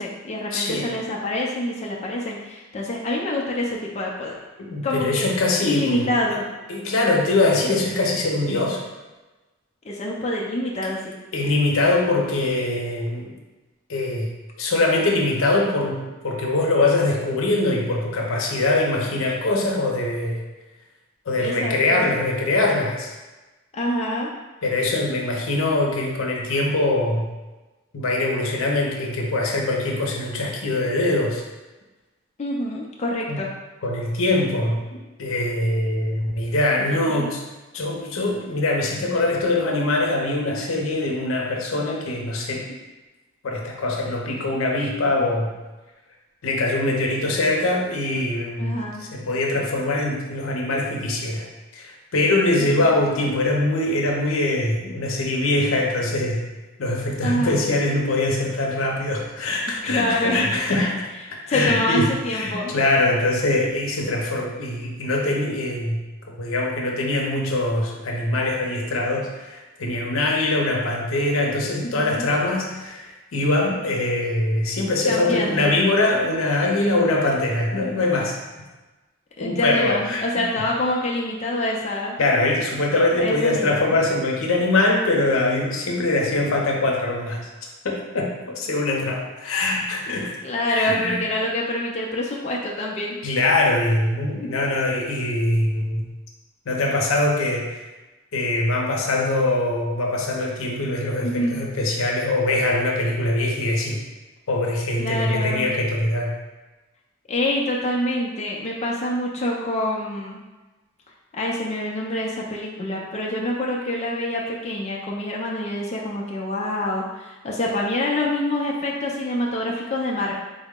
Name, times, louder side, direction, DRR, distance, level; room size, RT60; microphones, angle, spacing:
voice 1, 0.0-4.4 4.8-5.3 5.7-6.4 9.9-11.1 21.4-22.1 23.7-24.3 32.4-33.5 36.9-37.3 48.6-49.0 52.8-53.0 57.2-57.6 59.6-60.4 61.5-62.7 71.8-72.3 75.1-75.7 79.4-82.2 83.2-83.8 90.4-93.2 94.4-94.5 101.2-101.6 105.0-105.7 107.3-110.4 111.3-120.4, left 1 dB, 35° left, -2 dB, 0.4 m, -26 dB
voice 2, 0.5-0.9 4.6-6.1 6.7-8.8 11.3-13.3 13.9-14.3 14.6-20.4 21.3-23.1 24.6-27.3 27.9-31.4 33.3-33.4 33.8-34.8 35.2-37.4 37.7-42.6 43.4-45.6 46.4-51.5 51.7-56.4 56.8-61.1 61.5-78.3 79.4-80.2 82.2-87.4 87.8-90.3 90.7-91.3 93.2-96.1 96.7-97.8 98.3-104.0 104.5-106.3, left 2 dB, 85° left, 0 dB, 0.6 m, -23 dB
3.7 x 2.1 x 3.6 m, 1.1 s
head